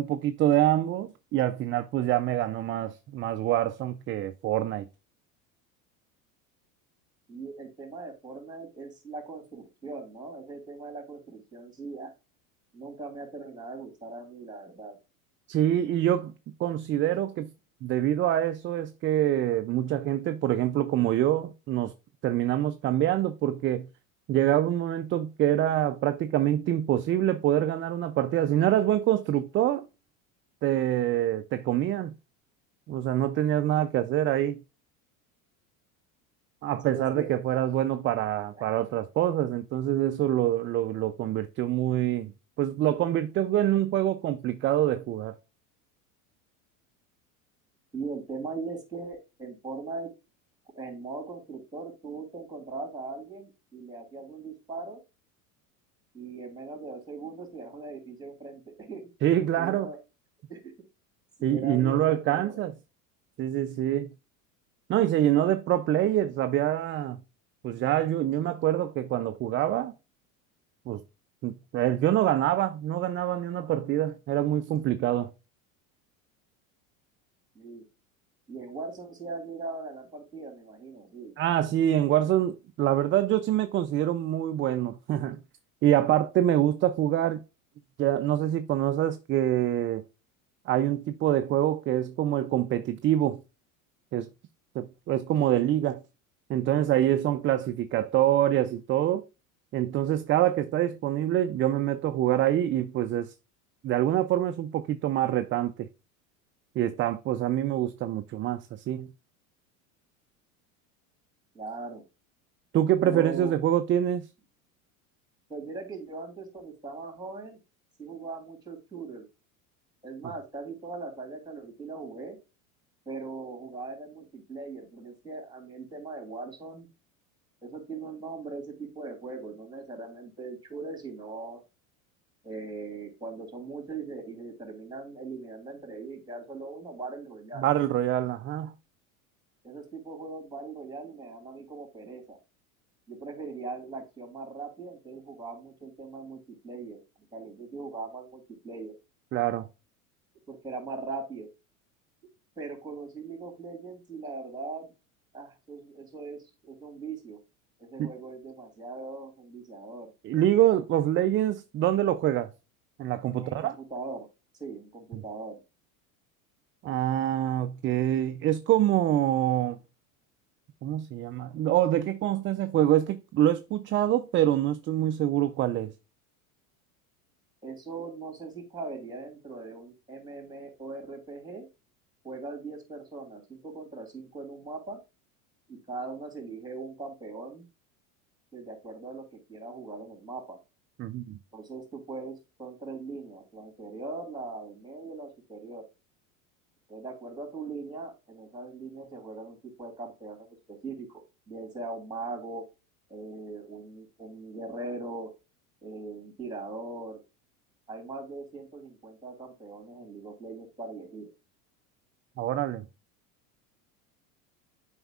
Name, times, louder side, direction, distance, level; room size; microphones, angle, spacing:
voice 1, 0.0-4.9 15.5-16.3 16.6-17.5 17.8-21.9 22.2-23.9 24.3-29.9 30.6-32.2 32.9-34.6 36.6-42.3 42.6-45.4 59.2-59.9 61.4-62.7 63.4-64.1 64.9-67.2 67.6-69.9 70.9-71.0 71.4-75.3 81.4-85.4 85.8-87.4 88.0-90.0 90.7-93.4 94.1-94.3 94.7-96.0 96.5-99.2 99.7-103.3 103.8-105.9 106.8-109.1 112.7-114.3 137.6-138.7 149.3-149.7 158.0-158.1 160.2-162.5 163.0-163.8 165.1-165.2 166.8-169.8 170.8-175.9 191.0-191.4 212.4-212.8, right 12 dB, 30° right, 0.4 m, -25 dB
voice 2, 7.3-12.1 12.7-15.0 36.9-37.4 38.6-38.7 47.9-50.1 50.7-55.0 56.1-59.1 59.4-60.0 60.5-60.7 61.4-62.6 77.5-77.8 78.5-81.4 111.5-112.0 113.0-113.5 115.5-117.6 118.0-119.3 120.0-122.4 123.0-126.9 127.6-131.6 132.4-137.6 139.6-142.4 143.1-147.0 147.3-148.9 150.5-151.5 152.6-154.9 155.3-157.4 157.8-160.1 163.4-164.3 164.6-165.6 177.6-181.7 182.2-185.0 185.7-187.6 188.5-190.6 191.5-195.9 196.9-201.2 201.5-202.7 203.1-205.3 205.8-207.2 207.9-211.3, right 3 dB, 10° right, 3.1 m, -40 dB
7.8 x 5.2 x 2.3 m
supercardioid pair, 105°, 42 cm